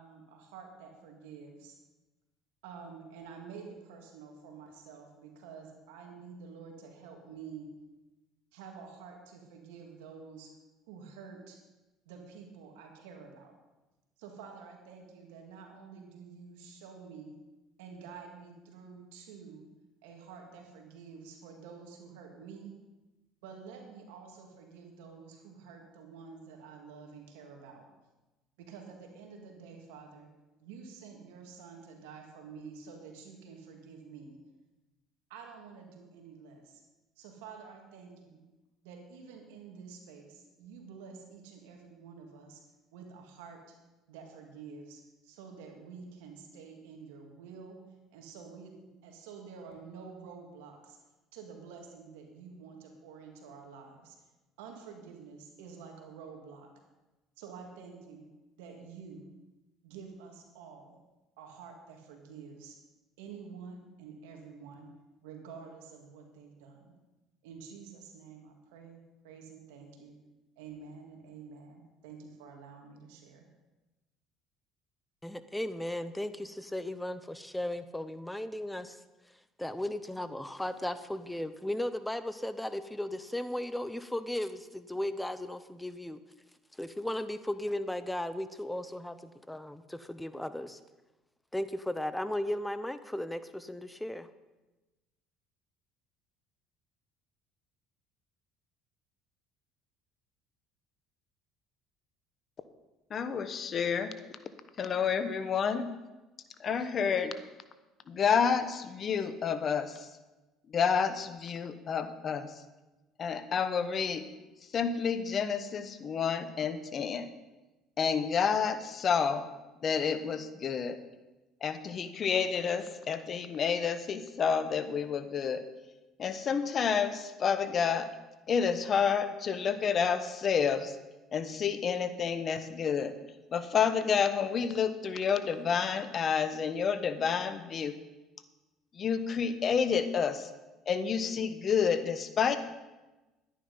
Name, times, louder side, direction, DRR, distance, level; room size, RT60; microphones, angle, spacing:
voice 1, 0.0-1.8 2.6-7.7 8.5-10.5 10.9-11.6 12.1-13.5 14.2-17.4 17.8-19.6 20.0-22.7 23.4-27.9 28.6-30.3 30.6-34.4 35.3-36.8 37.2-38.4 38.8-42.6 42.9-43.8 44.1-47.8 48.1-48.7 49.0-51.0 51.3-54.2 54.6-56.7 57.4-58.3 58.6-59.3 59.8-61.0 61.4-62.8 63.2-64.9 65.2-66.9 67.4-70.2 70.6-73.5, right 5 dB, 85° right, 3 dB, 2.3 m, -49 dB
voice 2, 75.2-79.0 79.6-86.2 86.8-90.8 91.5-94.3, left 1 dB, 5° left, 12 dB, 0.7 m, -36 dB
voice 3, 103.1-104.1 104.8-105.9 106.6-107.3 108.1-110.1 110.7-112.6 113.2-114.3 114.6-117.3 118.0-119.5 119.8-121.0 121.6-125.6 126.2-128.1 128.5-131.0 131.3-133.2 133.5-138.0 138.9-140.5 140.9-142.6, left 6 dB, 45° left, 11 dB, 1.1 m, -29 dB
12.0 x 10.0 x 5.5 m, 1.1 s
supercardioid pair, 85°, 0 cm